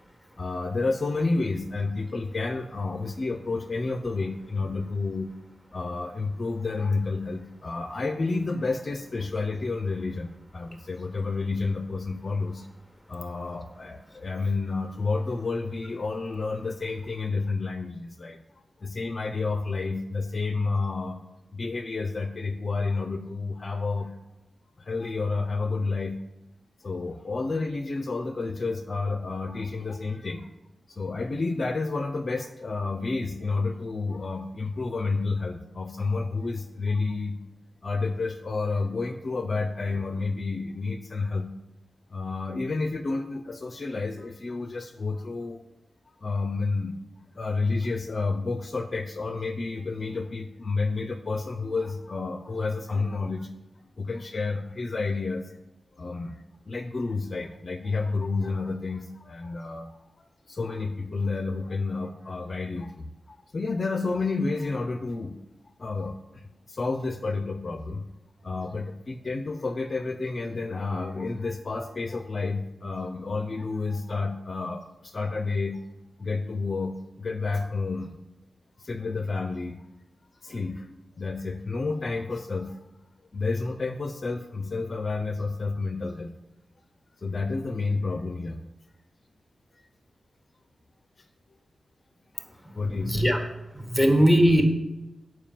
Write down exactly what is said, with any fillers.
Uh, there are so many ways, and people can uh, obviously approach any of the way in order to uh, improve their mental health. Uh, I believe the best is spirituality or religion. I would say whatever religion the person follows. Uh, I, I mean, uh, throughout the world, we all learn the same thing in different languages, right? The same idea of life, the same uh, behaviors that we require in order to have a healthy or uh, have a good life. So all the religions, all the cultures are uh, teaching the same thing. So I believe that is one of the best uh, ways in order to uh, improve a mental health of someone who is really uh, depressed or uh, going through a bad time or maybe needs some help. Uh, even if you don't socialize, if you just go through um, in, uh, religious uh, books or texts, or maybe you can meet a pe- meet a person who is uh, who has a sound knowledge, who can share his ideas, um, like gurus, right? Like we have gurus and other things, and uh, so many people there who can uh, uh, guide you through. So yeah, there are so many ways in order to uh, solve this particular problem. Uh, but we tend to forget everything, and then uh, in this fast pace of life, uh, all we do is start uh, start a day, get to work, get back home, sit with the family, sleep. That's it. No time for self. There is no time for self self awareness or self mental health. So that is the main problem here. What do you say? Yeah. When we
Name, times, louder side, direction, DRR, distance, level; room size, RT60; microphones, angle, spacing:
voice 1, 0.4-5.3 5.7-12.7 13.1-18.4 18.8-21.2 21.5-24.1 24.8-26.2 26.8-30.5 30.9-37.4 37.8-41.5 42.1-45.6 46.2-47.0 47.3-53.5 54.0-55.5 56.0-65.4 65.8-68.0 68.4-75.8 76.2-78.1 78.8-79.8 80.4-82.8 83.3-86.3 87.2-88.6 92.4-92.5 92.7-93.2, left 3 dB, 40° left, 5 dB, 0.5 m, -30 dB
voice 2, 93.0-93.4 93.7-94.6, equal, 5° right, 4 dB, 1.1 m, -19 dB
8.7 x 4.7 x 7.4 m, 0.96 s
wide cardioid pair, 180°, 0 cm